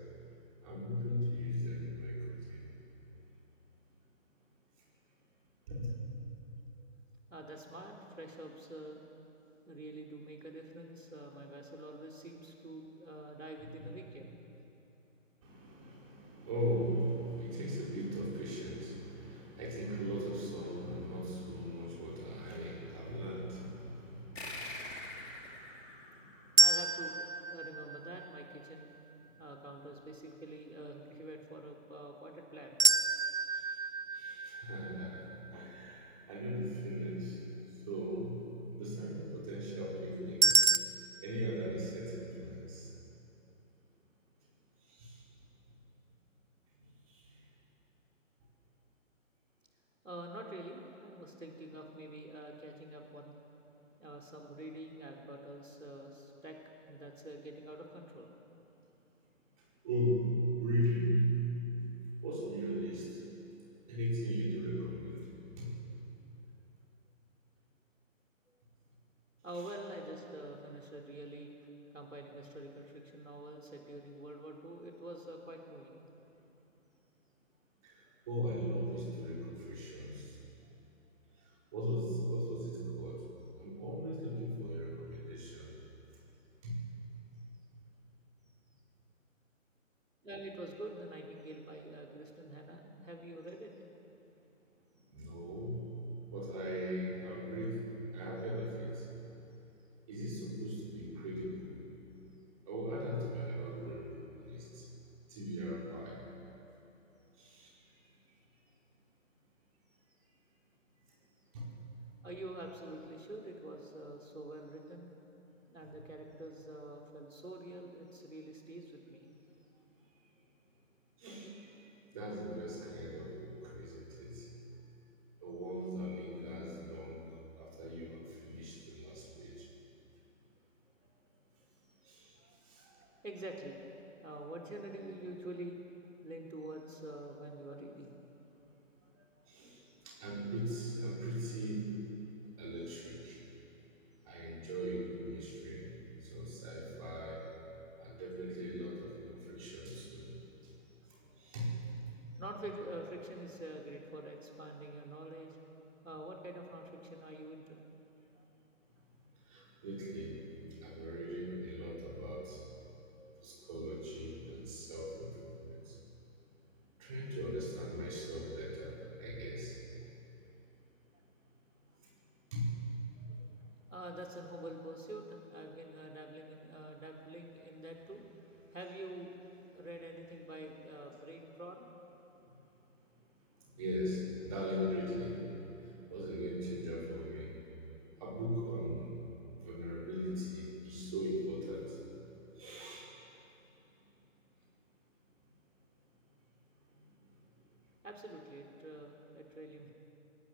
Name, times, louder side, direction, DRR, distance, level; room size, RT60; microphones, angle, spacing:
voice 1, 0.6-2.7 5.7-5.9 15.4-26.6 33.5-33.8 34.1-37.4 37.7-38.5 38.8-40.5 41.2-42.9 44.8-45.2 47.1-47.4 59.8-61.2 62.2-63.2 63.9-65.3 65.6-65.7 77.8-80.4 81.3-83.2 83.5-85.7 86.6-86.8 95.1-95.9 96.3-99.0 100.1-101.8 102.6-104.8 105.3-106.2 107.4-108.0 111.5-111.7 121.2-121.8 122.1-124.5 125.4-127.2 127.5-129.7 132.0-132.3 132.6-133.1 139.5-141.9 142.6-143.4 144.2-147.4 148.0-150.4 151.4-151.9 159.5-160.4 160.8-162.6 163.4-166.0 167.0-169.8 172.0-172.1 172.5-172.9 173.6-173.7 182.4-182.5 183.7-185.4 185.8-187.5 188.2-189.2 189.6-192.0 192.5-193.1, equal, 25° right, -4 dB, 5.1 m, -39 dB
voice 2, 7.3-9.0 9.7-14.4 15.9-16.0 26.6-27.1 27.5-28.9 29.4-33.0 50.0-53.3 54.0-56.6 56.8-58.3 69.4-71.5 71.9-76.0 90.2-93.7 112.2-115.1 115.7-119.3 131.0-131.1 132.0-132.1 132.4-132.6 132.9-133.8 134.2-135.8 136.2-138.2 139.1-139.3 142.8-143.0 144.1-144.3 151.2-151.3 152.3-155.7 156.0-157.8 158.3-158.4 171.1-171.2 173.1-173.6 173.9-181.9 198.0-199.9, right 1 dB, 70° right, 1 dB, 3.9 m, -47 dB
sound 1, 24.4-27.3, left 1 dB, 50° left, 4.8 m, -46 dB
sound 2, 26.6-28.7 32.8-35.9 40.4-40.8, right 4 dB, 90° right, 0.9 m, -29 dB
21.0 x 18.5 x 9.5 m, 3.0 s
figure-of-eight pair, 145°, 40 cm